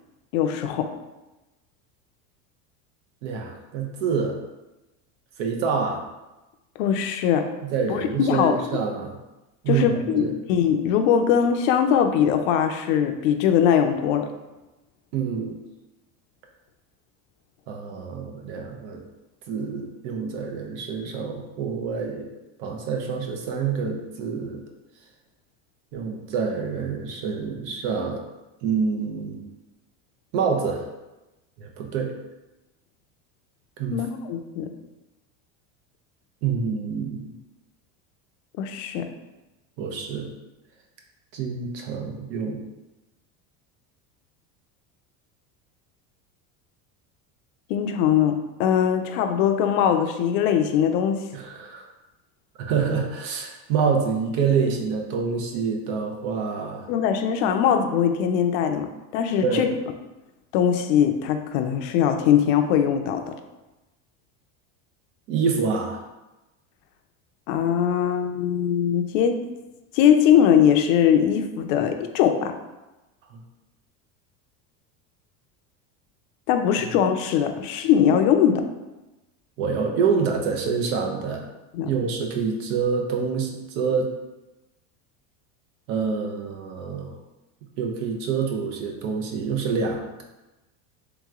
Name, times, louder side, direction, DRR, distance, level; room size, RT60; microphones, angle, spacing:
voice 1, 0.3-0.9 6.8-7.5 7.9-8.8 9.7-14.3 33.9-34.7 38.6-39.1 47.7-51.3 56.9-59.7 60.5-63.3 67.5-69.5 69.9-72.6 76.5-78.7 81.7-81.9, left 8 dB, 70° left, 6 dB, 0.6 m, -21 dB
voice 2, 3.2-4.4 5.4-6.1 7.6-9.2 9.6-10.3 15.1-15.6 17.7-19.0 19.5-22.3 22.6-24.6 25.9-28.2 28.6-29.4 30.3-30.9 31.6-32.1 33.8-34.0 36.4-37.3 39.8-40.3 41.3-42.6 51.3-51.9 52.6-56.9 59.4-59.7 65.3-66.0 73.3-73.4 79.6-81.4 81.9-84.1 85.9-87.2 87.8-90.2, right 5 dB, 65° right, 2 dB, 0.9 m, -27 dB
3.4 x 3.0 x 3.6 m, 1.0 s
supercardioid pair, 150°, 40 cm